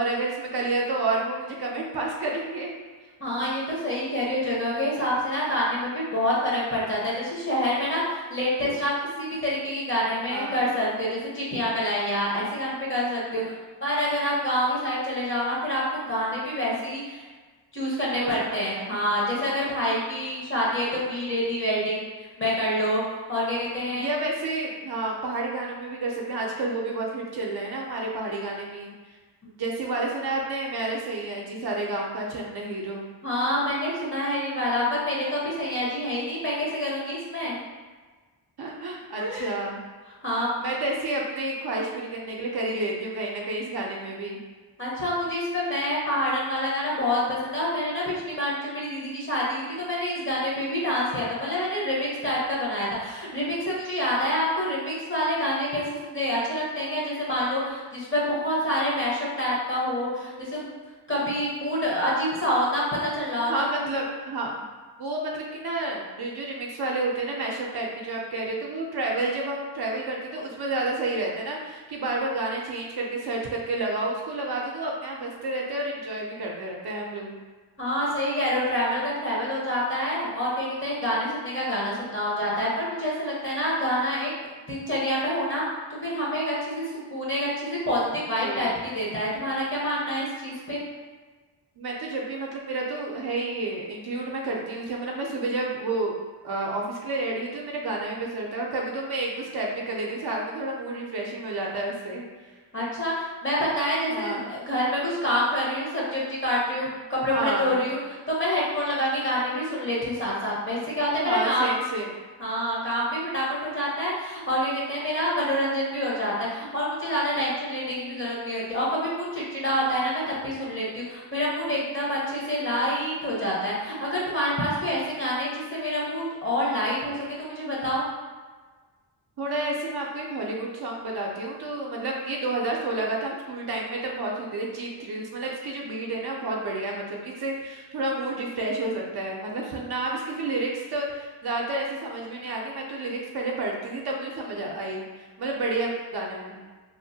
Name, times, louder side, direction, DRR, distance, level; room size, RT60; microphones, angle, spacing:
voice 1, 0.0-2.7 10.3-10.6 18.2-19.1 23.9-28.9 29.6-33.1 38.6-39.8 40.6-44.4 63.5-64.6 65.0-77.4 88.4-88.7 91.8-96.1 96.4-102.2 104.1-104.5 107.3-107.9 111.2-112.2 129.4-146.6, right 2 dB, 60° right, -1 dB, 0.5 m, -30 dB
voice 2, 3.2-8.9 9.2-13.5 13.8-17.3 17.7-22.1 22.4-23.0 23.3-24.1 33.2-37.6 39.1-39.5 40.2-40.5 44.8-60.7 61.1-64.1 77.8-84.3 84.7-85.6 85.9-86.8 87.1-90.8 102.7-111.6 112.4-128.0, equal, 25° left, -6 dB, 0.9 m, -27 dB
3.0 x 2.1 x 2.6 m, 1.3 s
wide cardioid pair, 90°, 45 cm